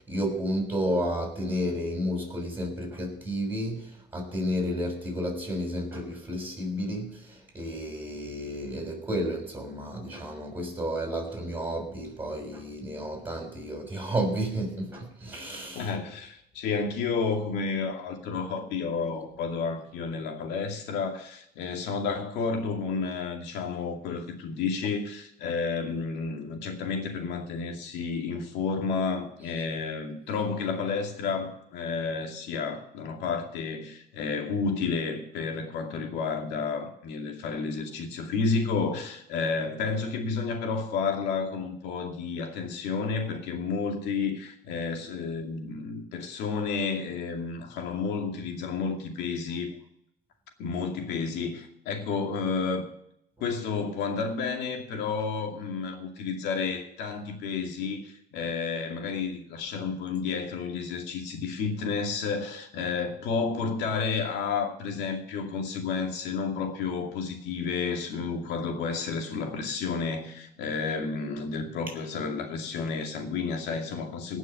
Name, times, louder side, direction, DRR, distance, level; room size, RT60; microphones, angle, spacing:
voice 1, 0.0-16.0 29.4-29.6, equal, 10° right, 1 dB, 6.1 m, -32 dB
voice 2, 15.7-49.7 50.6-52.9 53.4-74.4, left 5 dB, 90° left, 3 dB, 2.5 m, -31 dB
18.5 x 6.3 x 7.0 m, 0.75 s
cardioid pair, 110°, 17 cm